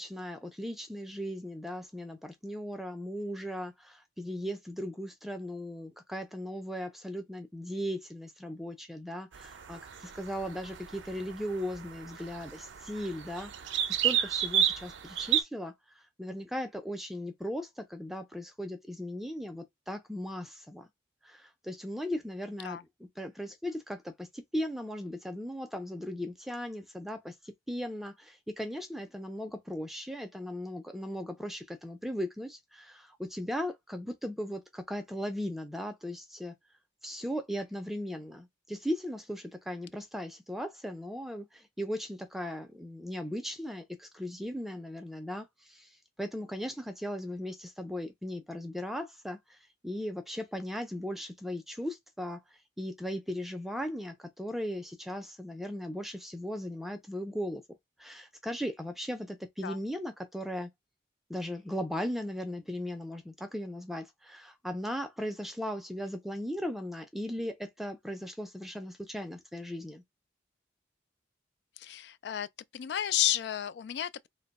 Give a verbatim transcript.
начиная от личной жизни, да, смена партнера, мужа, переезд в другую страну, какая-то новая абсолютно деятельность рабочая, да, а, как ты сказала, даже какие-то религиозные взгляды, стиль, да. Ты столько всего сейчас перечислила. Наверняка это очень непросто, когда происходят изменения вот так массово. То есть у многих, наверное, Да. пр- происходит как-то постепенно, может быть, одно там за другим тянется, да, постепенно. И, конечно, это намного проще, это намного, намного проще к этому привыкнуть. У тебя как будто бы вот какая-то лавина, да, то есть все и одновременно. Действительно, слушай, такая непростая ситуация, но и очень такая м, необычная, эксклюзивная, наверное, да. Поэтому, конечно, хотелось бы вместе с тобой в ней поразбираться и вообще понять больше твои чувства и твои переживания, которые сейчас, наверное, больше всего занимают твою голову. Скажи, а вообще вот эта Да. перемена, которая даже глобальная, наверное, перемена, можно так ее назвать, она произошла у тебя запланированно или это произошло совершенно случайно в твоей жизни? Э, ты понимаешь, э, у меня это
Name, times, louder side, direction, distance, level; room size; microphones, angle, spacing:
voice 1, 0.0-20.9 21.2-22.8 23.2-36.5 37.0-57.6 58.0-60.7 61.3-70.0, equal, ahead, 0.4 m, -37 dB
sound 1, 9.3-15.4, right 9 dB, 80° right, 0.5 m, -32 dB
voice 2, 71.8-72.5 72.7-74.3, left 11 dB, 65° left, 0.3 m, -31 dB
2.9 x 2.2 x 3.9 m
head